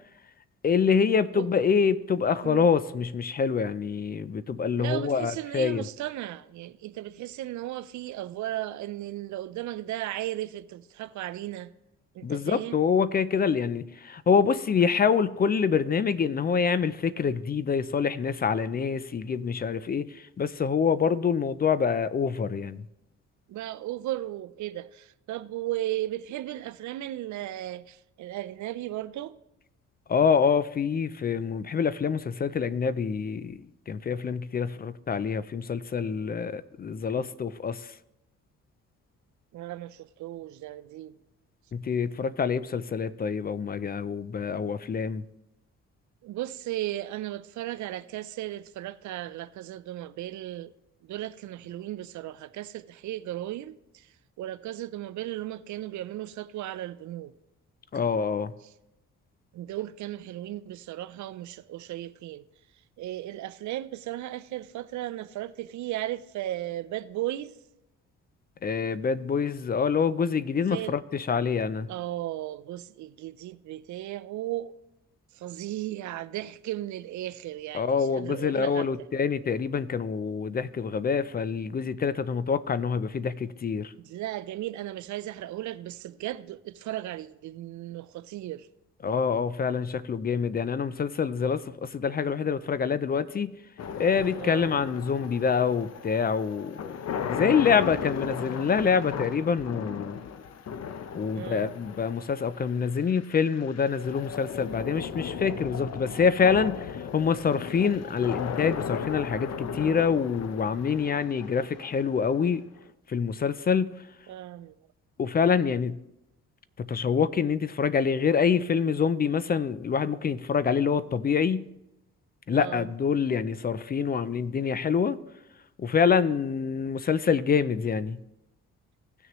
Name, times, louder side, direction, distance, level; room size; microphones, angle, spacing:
voice 1, 0.6-5.9 12.2-22.9 30.1-37.9 41.7-45.2 57.9-58.5 68.6-71.9 77.7-83.9 89.0-93.5 94.0-96.8 97.3-100.2 101.1-112.6 113.1-113.9 115.2-116.0 116.8-121.7 122.5-125.2 125.8-128.2, left 6 dB, 30° left, 0.4 m, -26 dB
voice 2, 4.7-11.7 12.1-12.8 23.5-29.4 39.5-41.2 46.2-50.7 51.0-57.3 58.6-58.7 59.5-62.4 63.0-67.6 70.7-71.0 71.9-74.7 75.3-78.9 84.0-88.7 94.3-94.8 101.3-101.8 114.3-114.8 122.5-122.9, right 14 dB, 70° right, 0.5 m, -36 dB
sound 1, 93.8-112.8, left 7 dB, 60° left, 0.8 m, -36 dB
17.0 x 6.5 x 3.1 m
cardioid pair, 90°, 30 cm